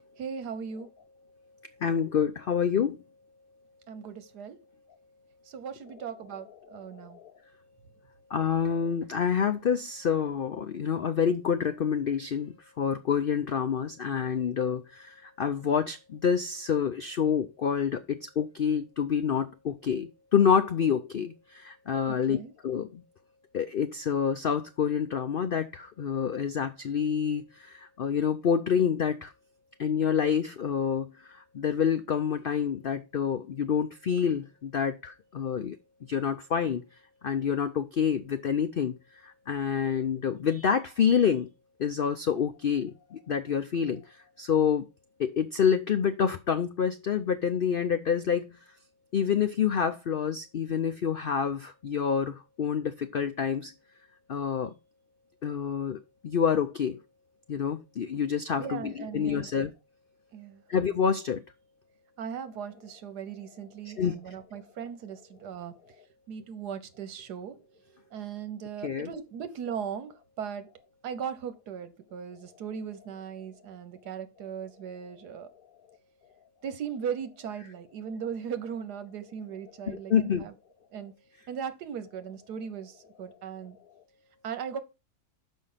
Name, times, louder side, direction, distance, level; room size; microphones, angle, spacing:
voice 1, 0.2-0.9 3.9-4.6 5.5-7.2 22.1-22.5 58.6-59.5 60.3-60.6 62.2-65.7 66.3-67.7 68.1-70.7 71.0-75.5 76.6-80.5 80.9-81.1 81.5-83.8 84.4-84.8, right 7 dB, 80° right, 1.5 m, -38 dB
voice 2, 1.8-3.0 7.1-7.3 8.3-23.0 23.5-29.3 29.8-31.1 31.5-35.8 36.1-36.8 37.2-38.9 39.2-41.5 41.8-44.0 44.4-44.9 45.2-48.5 49.1-53.7 54.3-54.7 55.4-57.0 57.5-59.7 60.7-61.4 63.9-64.1 68.8-69.1 79.9-80.4, left 7 dB, 80° left, 0.5 m, -27 dB
6.4 x 5.4 x 5.6 m
omnidirectional pair, 1.7 m